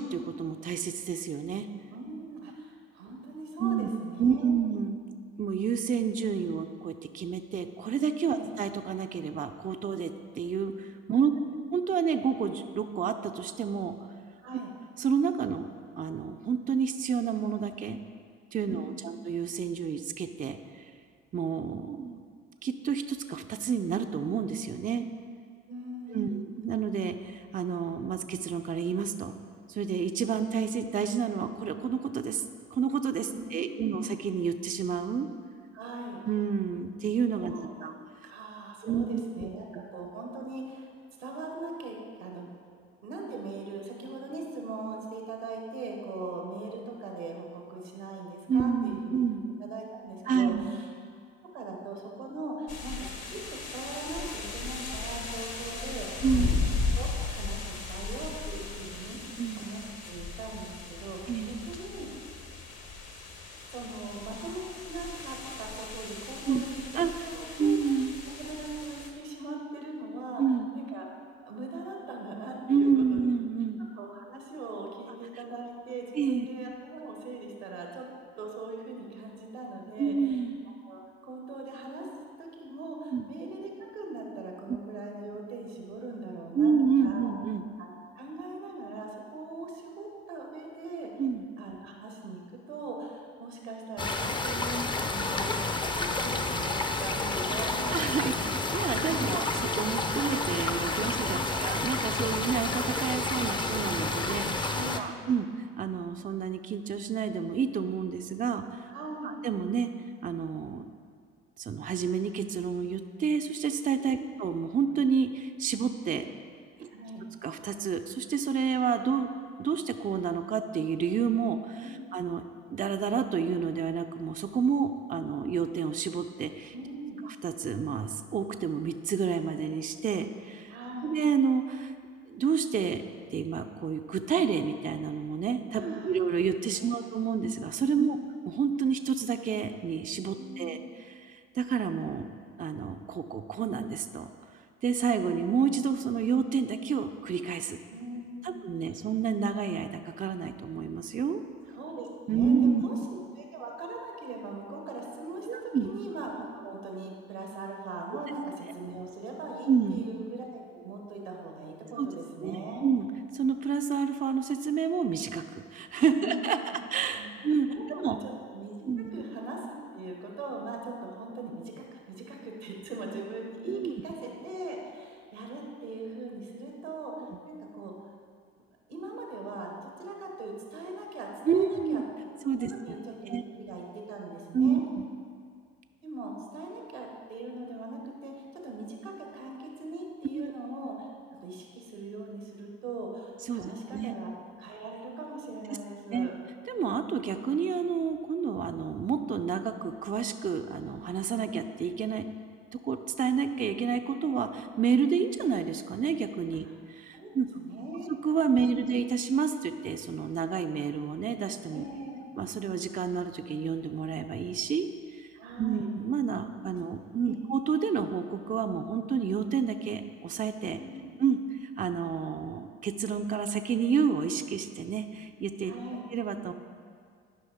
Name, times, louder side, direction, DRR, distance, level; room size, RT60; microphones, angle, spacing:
voice 1, 0.0-1.7 3.6-3.9 4.2-5.0 5.4-11.3 11.7-13.9 15.0-15.7 16.0-18.0 18.5-20.6 21.3-22.2 22.6-25.1 26.1-29.3 29.7-32.4 32.7-35.3 36.3-37.5 37.8-37.9 38.8-39.5 39.8-39.9 48.5-49.4 50.3-50.7 56.2-56.5 59.4-59.6 61.3-61.6 66.5-66.6 66.9-67.3 67.6-68.1 70.4-70.7 72.7-73.8 76.2-76.5 80.0-80.6 83.1-83.3 86.5-87.6 91.2-91.4 97.9-98.3 98.7-99.5 99.8-105.5 105.8-108.9 109.2-109.9 110.2-110.9 111.6-116.3 116.8-116.9 117.4-119.3 119.6-122.4 122.7-126.7 127.2-130.7 131.0-131.9 132.3-133.0 133.3-138.2 138.5-140.8 141.3-142.2 142.6-144.3 144.8-147.8 148.4-151.4 152.3-152.8 155.5-155.9 159.7-160.0 162.0-162.1 162.4-163.1 163.3-166.6 166.9-168.2 168.9-169.2 173.7-174.0 181.5-182.0 182.4-182.7 183.3-183.4 184.5-185.0 190.3-190.5 193.5-194.1 196.1-196.3 196.7-202.2 202.8-206.7 207.0-207.5 208.2-211.8 212.4-214.9 215.1-215.3 215.6-220.8 221.2-225.7 226.1-226.5, right 6 dB, 25° right, 7 dB, 0.5 m, -29 dB
voice 2, 1.9-4.6 8.2-8.5 11.1-11.6 14.4-14.7 18.6-19.1 25.7-26.4 33.3-34.0 35.7-36.2 37.4-37.9 38.2-40.9 41.2-42.5 43.0-49.2 49.6-50.9 51.5-53.5 53.7-57.6 57.9-59.2 59.6-59.8 60.1-62.1 63.7-66.8 67.2-68.0 68.4-70.4 70.7-71.0 71.4-73.2 73.9-78.0 78.4-80.4 80.9-82.1 82.4-86.7 87.0-87.3 87.8-87.9 88.1-91.1 91.6-95.5 96.2-98.6 99.0-99.4 100.9-101.6 104.7-105.2 108.9-109.4 114.1-114.3 116.8-117.2 121.8-122.1 126.7-127.2 130.7-131.2 135.7-136.2 136.7-137.0 137.9-138.3 140.3-140.8 147.9-148.6 148.9-149.0 151.7-162.8 166.1-166.7 167.2-177.9 178.9-182.2 182.6-184.8 186.0-194.3 194.6-196.3 206.5-206.6 207.1-207.3 207.5-208.1 208.6-208.9 211.7-212.2 215.3-215.9 217.2-217.4 220.8-221.1 225.6-226.0, right 3 dB, 90° right, 1 dB, 1.2 m, -40 dB
sound 1, 52.7-69.1, left 4 dB, 55° left, 1.3 m, -36 dB
sound 2, 94.0-105.0, left 2 dB, 15° left, 0.6 m, -30 dB
11.0 x 5.3 x 3.5 m, 2.1 s
hypercardioid pair, 55°, 31 cm